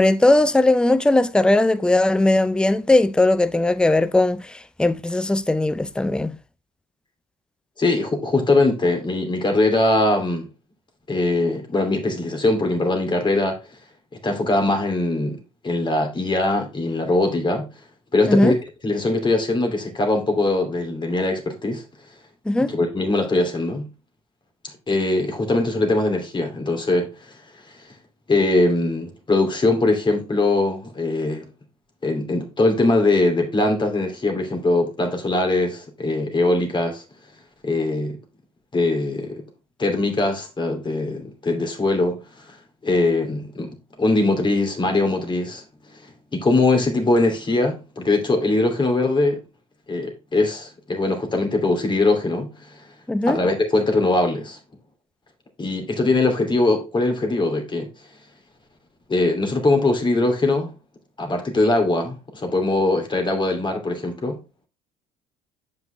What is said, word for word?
Sobre todo salen mucho las carreras de cuidado del medio ambiente y todo lo que tenga que ver con empresas sostenibles también. Sí, ju- justamente mi, mi carrera, mm, eh, bueno, mi especialización, porque en verdad mi carrera está enfocada más en, en la I A y en la robótica, pero esta Ujú, especialización que estoy haciendo, que se escapa un poco de, de mi área de expertise, que ujú, por eso mismo la estoy haciendo, eh, es justamente sobre temas de energía. Entonces, eh, producción, por ejemplo, eh, en, en todo el tema de, de plantas de energía, por ejemplo, plantas solares, eh, eólicas, eh, de, térmicas de, de- de suelo, eh, ondimotriz, mareomotriz, y cómo ese tipo de energía, porque de hecho el hidrógeno verde eh, es, es bueno justamente producir hidrógeno a ujú, través de fuentes renovables. Y esto tiene el objetivo, ¿cuál es el objetivo? De que eh, nosotros podemos producir hidrógeno a partir del agua, o sea, podemos extraer agua del mar, por ejemplo,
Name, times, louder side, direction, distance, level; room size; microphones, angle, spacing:
voice 1, 0.0-6.4 18.3-18.5 22.5-22.7 53.1-53.4, left 2 dB, 5° left, 0.6 m, -18 dB
voice 2, 7.8-10.5 11.1-13.6 14.2-15.4 15.6-17.7 18.1-18.6 18.8-21.8 22.7-23.9 24.9-27.3 27.7-27.9 28.3-31.5 32.0-37.0 37.6-38.2 38.7-39.4 39.8-42.6 42.8-45.6 46.3-49.4 49.9-52.9 53.3-54.6 55.6-57.9 59.1-60.7 61.2-64.4, left 2 dB, 30° left, 2.7 m, -21 dB
8.0 x 5.3 x 3.3 m
hypercardioid pair, 65°, 16 cm